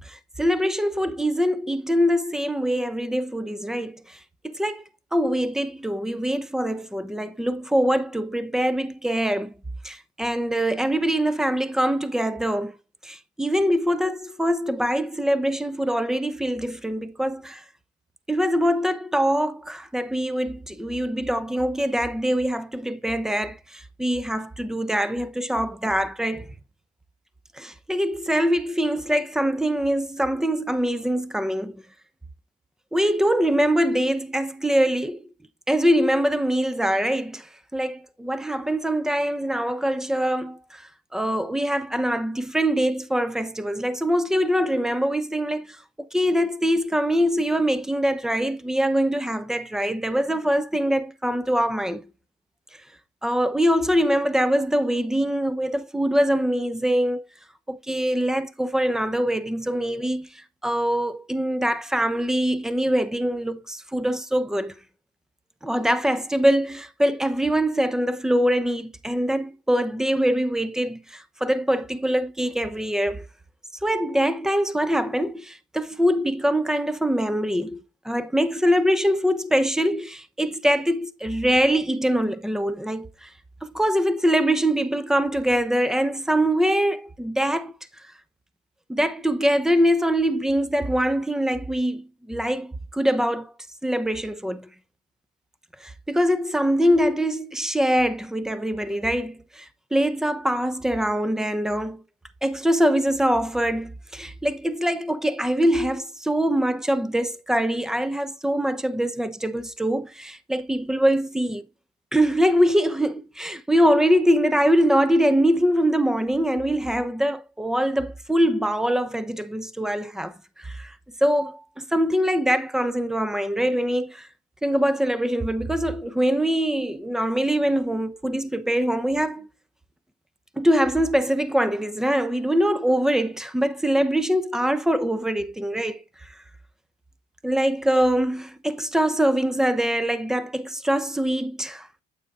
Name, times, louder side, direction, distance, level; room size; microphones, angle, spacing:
voice 1, 0.0-4.2 4.4-4.8 5.1-9.5 9.8-12.7 13.0-17.6 18.3-26.5 27.6-31.8 32.9-35.2 35.7-37.5 37.7-45.7 46.0-52.0 53.2-57.2 57.7-60.3 60.6-64.7 65.6-73.2 73.8-77.8 78.0-83.3 83.6-87.7 88.9-93.5 93.8-94.7 95.8-102.0 102.4-111.6 112.1-120.9 121.2-124.3 124.6-129.5 130.6-136.0 137.4-141.9, equal, 5° right, 0.8 m, -23 dB
9.0 x 8.5 x 2.5 m
cardioid pair, 110°, 17 cm